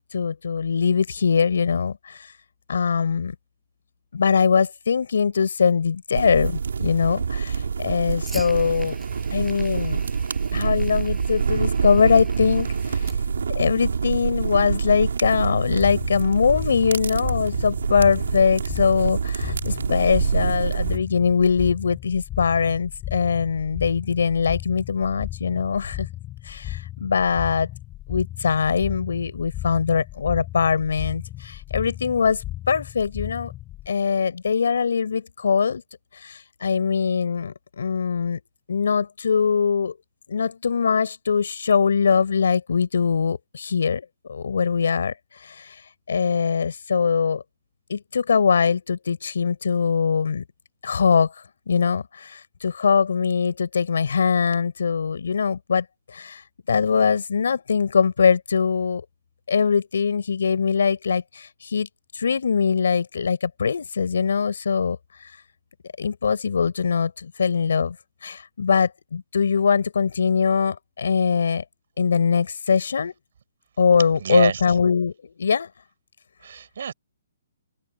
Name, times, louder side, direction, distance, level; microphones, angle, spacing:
voice 1, 0.1-2.3 2.7-3.3 4.1-9.0 9.3-10.0 10.5-13.1 13.5-26.1 26.4-27.7 28.1-33.5 33.9-35.8 36.2-38.4 38.7-40.0 40.3-45.1 45.4-45.8 46.1-47.4 47.9-50.4 50.8-56.4 56.7-59.0 59.5-61.9 62.1-65.0 66.0-68.0 68.2-71.6 72.0-73.1 73.8-75.7, left 6 dB, 75° left, 4.5 m, -22 dB
sound 1, 6.1-21.0, right 6 dB, 90° right, 3.9 m, -26 dB
Fire, 7.5-13.5, right 2 dB, ahead, 6.2 m, -44 dB
sound 2, 15.8-33.9, left 15 dB, 15° left, 5.1 m, -36 dB
voice 2, 74.1-74.6 76.4-76.9, right 7 dB, 55° right, 6.5 m, -25 dB
hypercardioid pair, 170°, 0 cm